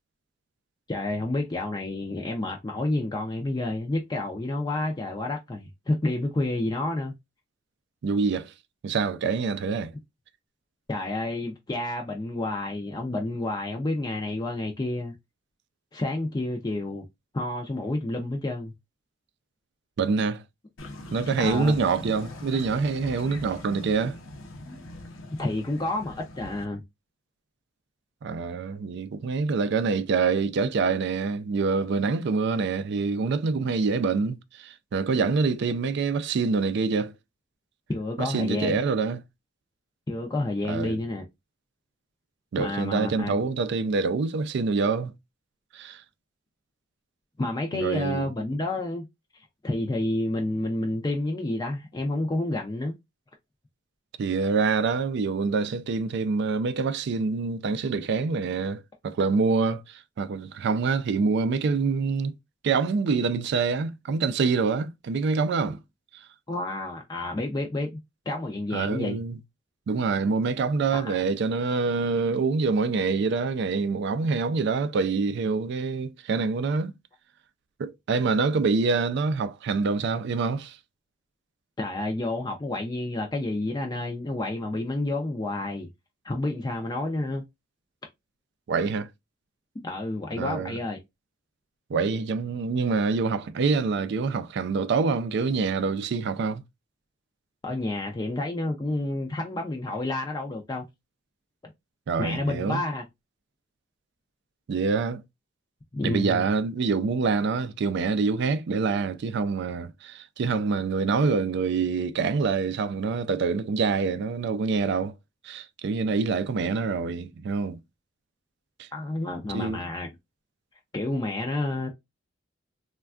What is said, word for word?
Trời ơi, không biết dạo này em mệt mỏi với thằng con em mới ghê, nhức cái đầu với nó quá trời quá đất rồi, thức đêm mới khuya gì nó nữa. Vụ gì vậy? Sao kể nghe thử này. Trời ơi, cha bệnh hoài, ông bệnh hoài, không biết ngày này qua ngày kia, sáng chiều chiều ho sổ mũi tùm lum hết trơn. Bệnh nè, nó có hay uống nước Ờ, ngọt gì không? Mấy đứa nhỏ hay hay uống nước ngọt rồi này kia. thì cũng có mà ít à. À, vậy cũng ấy là cái này trời chở trời nè, vừa vừa nắng vừa mưa nè thì con nít nó cũng hay dễ bệnh. Rồi có dẫn nó đi tiêm mấy cái vaccine rồi này kia chưa? Chưa có Vaccine thời cho trẻ gian, rồi đó. chưa có thời gian Ờ, đi nữa nè. được thì mà người ta mà tranh mà thủ người ta tiêm đầy đủ số vaccine rồi vô. mà mấy cái ờ, Rồi bệnh đó thì thì mình mình mình tiêm những cái gì ta, em không cũng không gạnh nữa. thì ra đó, ví dụ người ta sẽ tiêm thêm ờ, mấy cái vaccine tăng sức đề kháng nè, hoặc là mua, hoặc là không á thì mua mấy cái cái ống vitamin C á, ống canxi rồi á, em biết mấy cái ống đó không? Wow, à biết biết biết, cáo màu vàng vàng Ờ, cái gì. đúng rồi, mua mấy cái ống đó À, về cho nó uống vô mỗi ngày vậy đó, ngày một ống hai ống gì đó tùy theo cái khả năng của nó. Ê mà nó có bị ờ, nó học hành đồ sao em không? trời ơi, vô học nó quậy như là cái gì vậy đó anh ơi, nó quậy mà bị mắng vốn hoài, không biết làm sao mà nói nữa. Quậy hả? Ừ, quậy quá quậy À, ơi. quậy giống nhưng mà vô học ấy là kiểu học hành đồ tốt không, kiểu nhà đồ siêng học không? Ở nhà thì em thấy nó cũng thánh bấm điện thoại la nó đâu được đâu, Rồi mẹ nó binh quá hiểu. à. Vậy á, thì bây Ừ. giờ ví dụ muốn la nó kêu mẹ đi chỗ khác để la, chứ không mà chứ không mà người nói rồi người cản lời xong nó từ từ nó cũng chai rồi, nó nó đâu có nghe đâu, kiểu như nó ý lại có mẹ nó rồi, hiểu không? À, mà mà mà, Chứ mà kiểu mẹ nó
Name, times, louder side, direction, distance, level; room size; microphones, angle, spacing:
voice 1, 0.9-7.1 10.9-15.2 15.9-17.0 17.3-18.7 21.4-21.7 24.7-24.8 25.4-26.8 37.9-38.7 40.1-41.2 42.6-43.4 47.4-49.0 49.6-52.9 66.5-68.0 68.3-69.2 70.9-71.3 81.8-85.9 86.2-87.4 89.8-91.0 97.6-100.8 102.2-103.0 105.9-106.4 118.9-120.1 120.9-121.9, left 2 dB, 20° left, 0.4 m, -29 dB
voice 2, 8.0-8.5 8.8-9.9 20.0-20.4 21.1-24.2 28.2-37.1 38.2-39.2 40.7-41.0 42.5-45.1 45.7-46.0 47.8-48.3 54.2-62.3 62.6-65.8 66.1-66.3 68.7-69.4 69.9-76.9 77.8-80.8 88.7-89.1 90.4-90.8 91.9-96.6 102.1-102.8 104.7-105.2 106.0-115.1 115.4-117.8 118.8-118.9 119.5-119.8, right 4 dB, 60° right, 0.3 m, -26 dB
sound 1, 20.8-26.7, left 1 dB, 85° left, 0.7 m, -41 dB
3.3 x 2.2 x 2.3 m
head